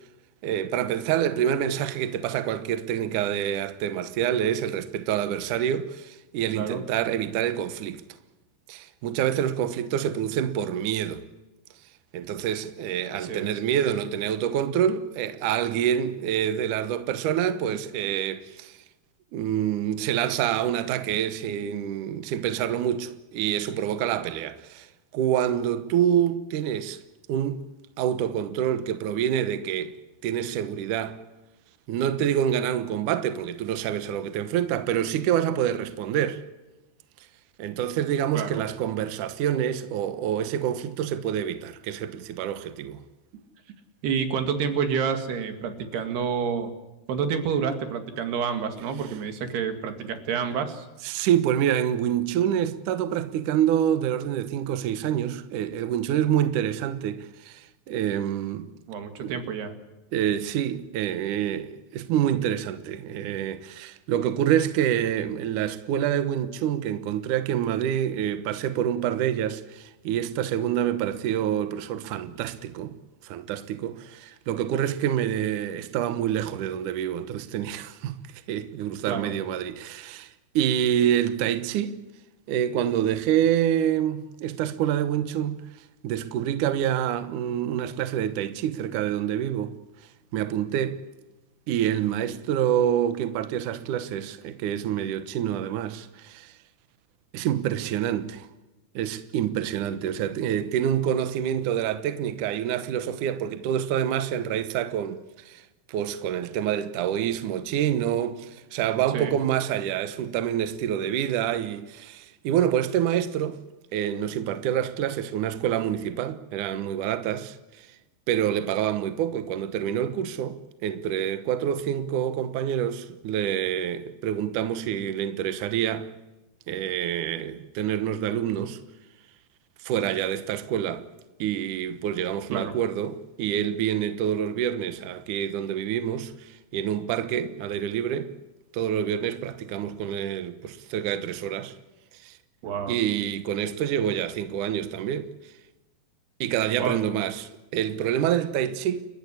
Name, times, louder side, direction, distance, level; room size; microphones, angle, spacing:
voice 1, 0.4-8.0 8.7-11.2 12.1-18.8 19.3-24.9 25.1-27.0 27.3-27.6 28.0-29.9 30.2-31.2 31.9-36.4 37.6-43.0 51.0-58.7 59.2-59.4 60.1-73.0 73.2-78.2 78.5-82.0 82.5-85.6 86.0-89.7 90.3-91.0 91.7-96.5 97.3-98.5 99.0-105.6 105.9-113.6 113.9-117.9 118.3-126.1 126.7-128.8 129.8-131.1 131.4-138.3 138.7-141.7 142.2-142.4 142.9-145.3 146.4-149.1, right 10 dB, 65° right, 2.3 m, -27 dB
voice 2, 13.1-13.5 21.1-21.2 38.3-38.6 44.0-46.7 47.1-50.9 58.9-59.7 79.0-79.3 109.1-109.4 132.5-132.8 142.6-143.0 146.8-147.0, right 6 dB, 85° right, 4.2 m, -29 dB
30.0 x 14.0 x 9.8 m
omnidirectional pair, 4.5 m